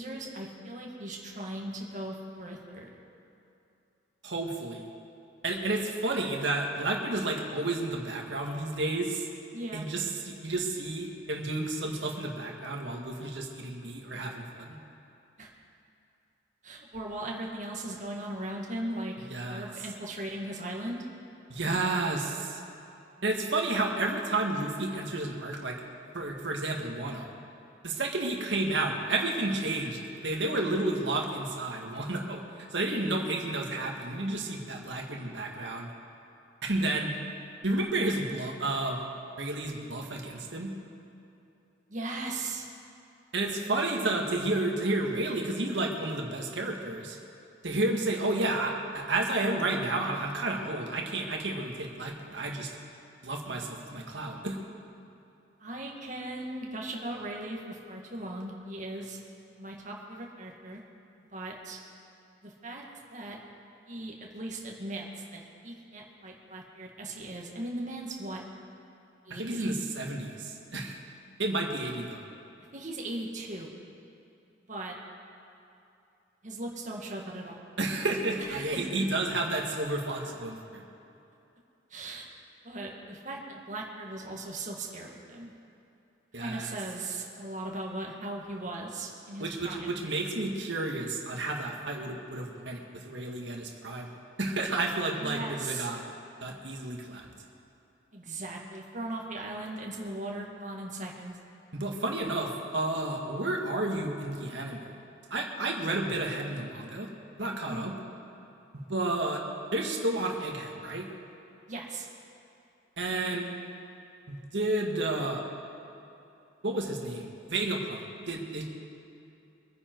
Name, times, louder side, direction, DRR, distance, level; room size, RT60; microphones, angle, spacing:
voice 1, 0.0-2.9 9.5-9.9 15.4-15.5 16.6-19.1 19.5-21.0 41.9-42.7 43.7-43.8 55.6-59.2 59.6-60.8 61.3-61.8 62.4-62.8 63.1-63.4 63.9-68.4 69.3-69.8 71.6-71.7 72.7-73.7 74.7-74.9 76.4-77.6 78.4-78.8 81.9-82.3 82.6-85.5 86.3-89.9 95.2-95.9 98.1-101.4 107.7-108.0 111.7-112.1, right 1 dB, 40° right, -1 dB, 1.9 m, -38 dB
voice 2, 4.2-4.9 5.4-9.3 9.7-14.8 19.3-19.7 21.5-22.6 23.2-25.8 26.1-27.3 27.8-32.4 32.7-35.9 36.6-37.2 37.6-39.0 39.4-40.7 43.3-47.2 47.6-52.7 53.2-54.6 69.4-71.0 71.4-72.3 77.8-80.8 86.3-86.7 89.4-94.1 94.4-96.0 96.4-97.3 101.7-104.8 105.3-107.1 107.4-107.9 108.7-109.4 109.7-111.1 113.0-113.5 114.3-115.4 116.6-118.6, right 2 dB, 65° right, 0 dB, 1.8 m, -31 dB
24.0 x 10.0 x 4.6 m, 2.7 s
head